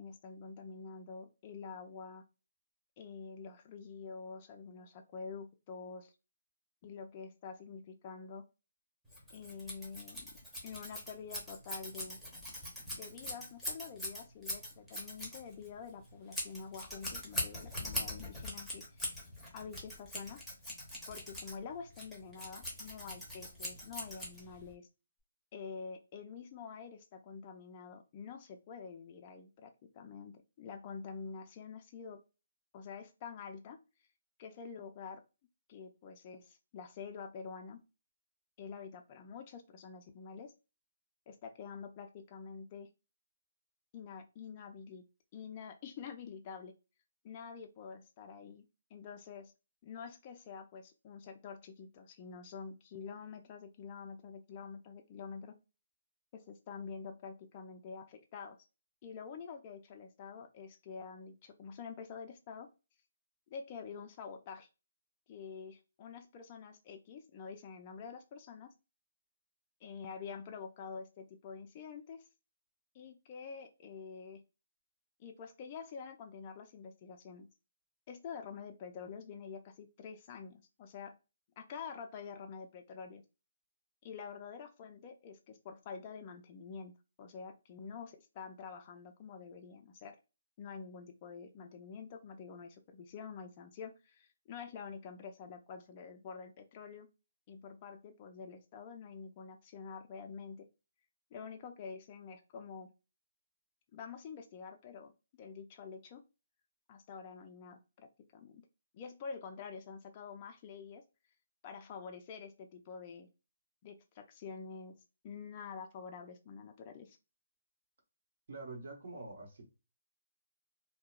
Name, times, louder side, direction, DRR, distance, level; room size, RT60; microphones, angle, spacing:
voice 1, 0.0-2.2 3.0-6.1 6.8-8.5 9.3-10.3 10.6-12.2 13.0-19.2 19.5-20.4 21.1-24.9 25.5-32.2 32.7-33.8 34.4-35.2 35.7-37.8 38.6-40.5 41.3-42.9 43.9-45.0 45.3-46.7 47.2-48.6 48.9-49.5 49.8-55.5 56.3-58.6 59.0-62.7 63.5-64.7 65.3-68.7 69.8-72.2 72.9-74.4 75.2-77.5 78.1-81.2 81.6-83.2 84.0-86.9 87.2-90.2 90.6-97.1 97.5-100.7 101.3-102.9 103.9-106.2 106.9-108.6 108.9-111.0 111.6-113.3 113.8-115.0 115.2-117.2, left 6 dB, 30° left, 4 dB, 0.4 m, -47 dB
Scissors, 9.1-24.7, left 1 dB, ahead, 0.8 m, -42 dB
voice 2, 118.5-119.6, right 2 dB, 65° right, 1 dB, 1.1 m, -45 dB
2.7 x 2.1 x 2.4 m, 0.29 s
hypercardioid pair, 150°, 0 cm